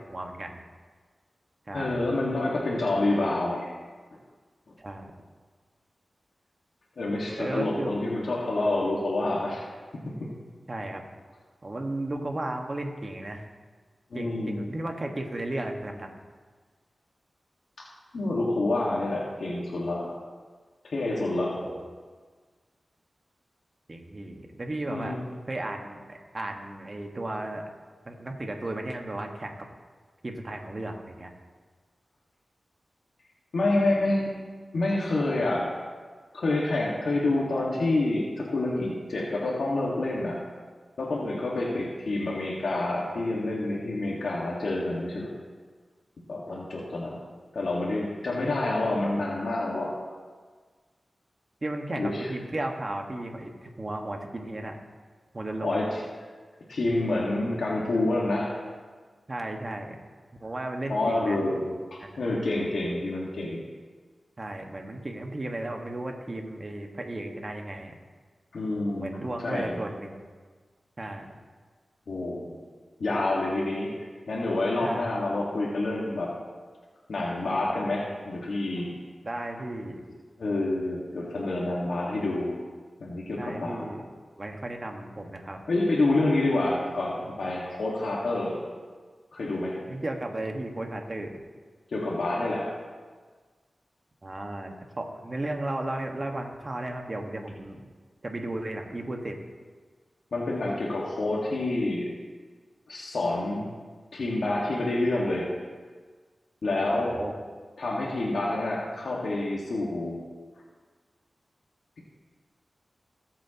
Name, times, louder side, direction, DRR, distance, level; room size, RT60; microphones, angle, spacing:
voice 1, 0.1-0.6 1.7-2.0 4.8-5.1 7.4-8.0 10.7-11.1 11.6-13.5 14.1-16.2 21.5-21.8 23.9-25.2 25.5-27.6 28.0-29.6 30.2-31.3 51.6-54.8 55.3-55.9 59.3-60.0 60.4-61.4 62.0-62.1 64.4-68.0 69.0-70.2 71.0-71.3 74.8-75.1 79.2-80.0 83.4-84.0 84.4-85.6 89.9-91.3 94.2-97.9 98.2-99.4 106.8-107.3, right 1 dB, 40° right, 3 dB, 1.5 m, -34 dB
voice 2, 1.7-3.7 7.0-9.6 9.9-10.3 14.1-14.6 18.1-20.1 20.8-21.6 24.9-25.3 33.5-34.3 34.7-35.7 36.3-40.4 41.0-45.3 46.3-47.2 47.5-49.9 51.9-52.3 55.6-56.0 56.7-58.6 60.9-63.6 68.5-69.8 72.1-72.5 73.0-73.9 74.3-76.3 77.1-78.9 80.4-82.5 83.0-83.9 85.7-88.6 89.3-89.8 91.9-92.8 100.3-102.1 102.9-103.7 104.1-105.5 106.6-107.2 107.8-110.2, left 2 dB, 80° left, -4 dB, 1.7 m, -28 dB
18.5 x 7.5 x 3.0 m, 1.5 s
cardioid pair, 50°, 0 cm